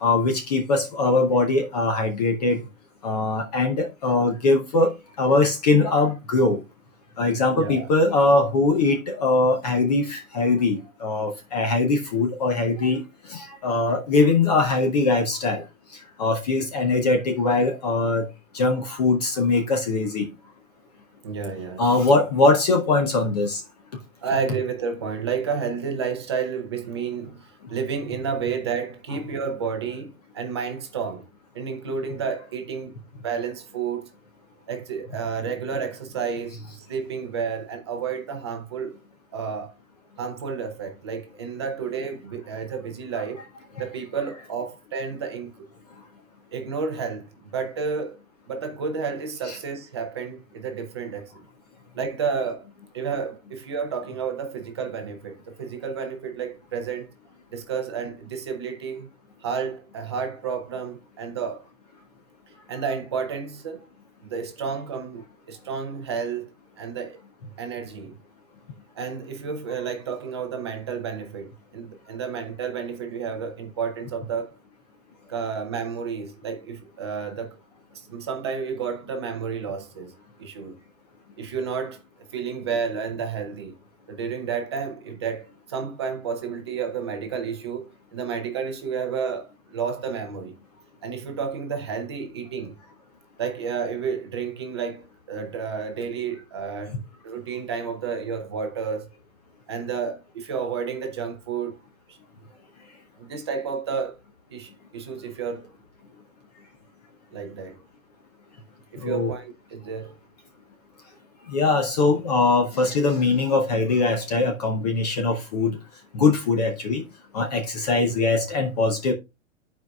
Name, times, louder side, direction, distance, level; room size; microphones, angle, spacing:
voice 1, 0.0-2.6 3.0-6.6 7.2-13.0 13.3-15.6 16.2-18.3 18.5-20.3 21.8-23.6 49.5-49.6 109.0-109.3 111.5-115.8 116.1-117.0 117.3-119.1, left 3 dB, 30° left, 0.7 m, -21 dB
voice 2, 7.5-7.9 10.4-10.6 21.2-21.9 24.2-31.3 31.5-32.9 33.2-34.1 34.7-38.9 39.3-39.7 40.2-43.4 43.8-45.5 46.5-48.2 48.5-51.3 51.9-52.7 52.9-57.1 57.5-59.1 59.4-61.6 62.7-63.8 64.2-66.5 66.8-67.2 67.6-68.1 69.0-74.5 75.3-77.6 77.9-80.7 81.4-82.0 82.3-83.8 84.1-90.6 91.0-92.8 93.4-97.0 97.2-99.1 99.7-101.8 102.1-102.2 103.2-104.2 104.5-105.7 107.3-107.8 108.9-110.1 118.0-118.1, right 6 dB, 20° right, 0.5 m, -31 dB
13.5 x 4.6 x 2.2 m
hypercardioid pair, 165°, 40 cm